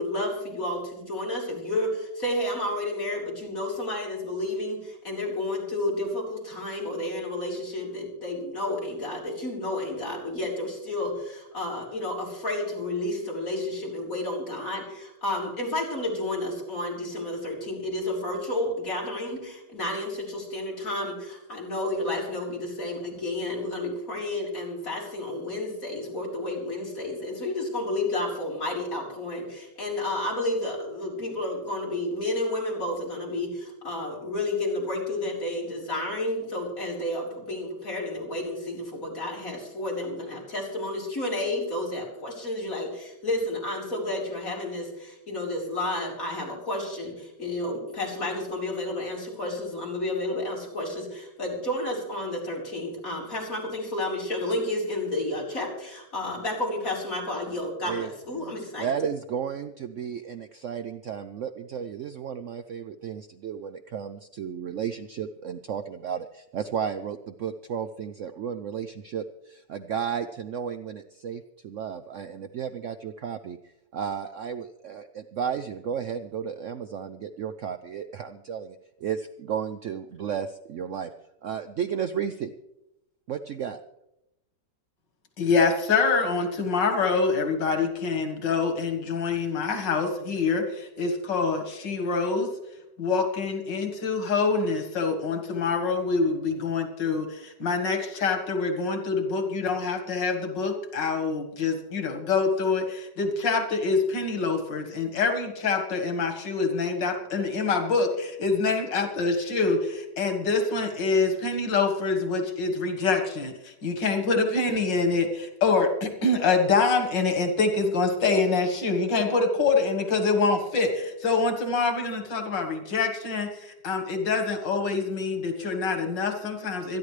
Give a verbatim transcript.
love for you all to join us. If you're saying, hey, I'm already married, but you know somebody that's believing and they're going through a difficult time, or they're in a relationship that they know ain't God, that you know ain't God, but yet they're still, uh, you know, afraid to release the relationship and wait on God, um, invite them to join us on December the thirteenth. It is a virtual gathering, nine a.m. Central Standard Time. I know your life will never be the same again. We're going to be praying and fasting on Wednesdays, Worth the Wait Wednesdays. And so you're just going to believe God for a mighty outpouring. And uh, I believe the, the people are going to be, men and women both, are going to be uh, really getting the breakthrough that they're desiring. So as they are being prepared in the waiting season for what God has for them, we're going to have testimonies, Q and A. Those that have questions, you're like, listen, I'm so glad you're having this, you know, this live. I have a question. And, you know, Pastor Michael's going to be available to answer questions. I'm going to be available to answer questions. But join us on the thirteenth. Um, Pastor Michael, thanks for allowing me to share. The link is in the uh, chat. Uh, back over to you, Pastor Michael. I yield. God bless. Ooh, I'm excited. That is going to be an exciting time. Let me tell you, this is one of my favorite things to do when it comes to relationship and talking about it. That's why I wrote the book, twelve Things That Ruin Relationship, a guide to knowing when it's safe to love. I, and if you haven't got your copy, uh, I would uh, advise you to go ahead and go to Amazon and get your copy. It, I'm telling you, it's going to bless your life. Uh, Deaconess Reese, what you got? Yes, sir. On tomorrow, everybody can go and join my house here. It's called She Rose, Walking into Wholeness. So on tomorrow, we will be going through my next chapter. We're going through the book. You don't have to have the book. I'll just, you know, go through it. The chapter is Penny Loafers, and every chapter in my shoe is named after, in my book is named after a shoe. And this one is Penny Loafers, which is rejection. You can't put a penny in it or a dime in it and think it's going to stay in that shoe. You can't put a quarter in it because it won't fit. So on tomorrow, we're going to talk about rejection. Um, it doesn't always mean that you're not enough. Sometimes it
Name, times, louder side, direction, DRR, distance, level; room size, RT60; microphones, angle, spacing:
voice 1, 0.0-58.9, left 1 dB, 50° left, -4 dB, 4.8 m, -31 dB
voice 2, 57.8-73.6 73.9-81.1 81.4-82.5 83.3-83.8, right 7 dB, 70° right, 10 dB, 0.7 m, -33 dB
voice 3, 85.4-92.5 93.0-127.0, left 4 dB, 90° left, 5 dB, 2.3 m, -25 dB
26.0 x 10.5 x 3.3 m, 0.88 s
omnidirectional pair, 1.9 m